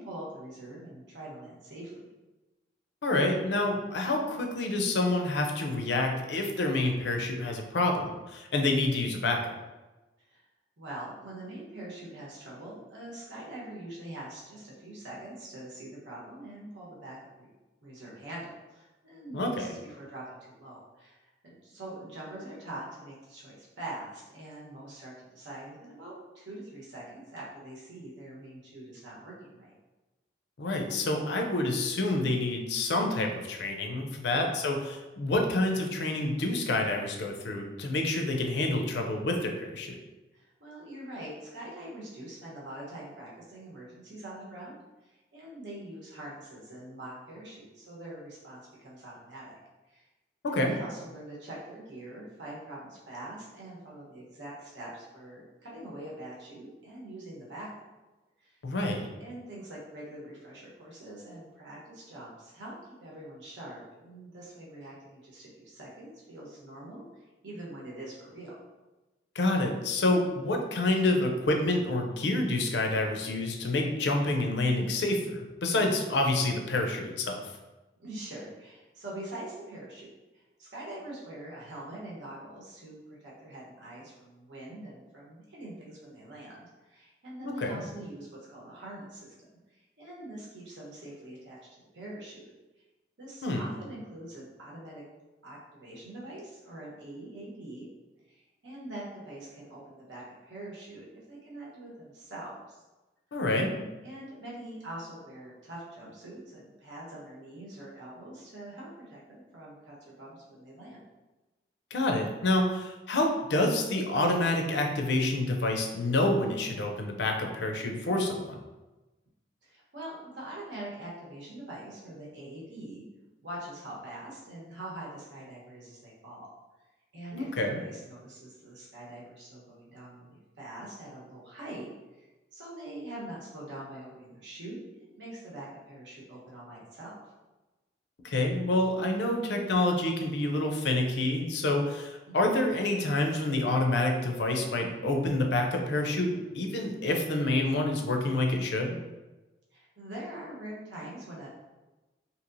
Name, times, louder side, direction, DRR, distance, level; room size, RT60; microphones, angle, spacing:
voice 1, 0.0-2.1 10.2-10.4 10.8-17.5 17.8-29.8 34.2-34.3 40.3-44.7 45.0-49.5 49.9-50.1 50.5-57.7 58.4-58.6 59.2-62.7 63.0-68.6 78.0-80.1 80.3-89.4 89.7-91.6 91.9-92.4 93.2-95.0 95.4-97.9 98.3-102.8 104.0-111.0 119.6-123.0 123.4-126.5 127.1-137.2 142.3-142.5 149.7-151.5, right 1 dB, 75° right, -5 dB, 1.0 m, -44 dB
voice 2, 3.0-9.5 19.3-19.7 30.6-40.0 50.4-50.7 58.6-59.1 69.3-77.4 87.4-87.8 93.4-93.7 103.3-103.9 111.9-118.6 127.3-127.8 138.2-149.0, left 2 dB, 70° left, 3 dB, 0.5 m, -28 dB
3.0 x 2.8 x 2.5 m, 1.1 s
head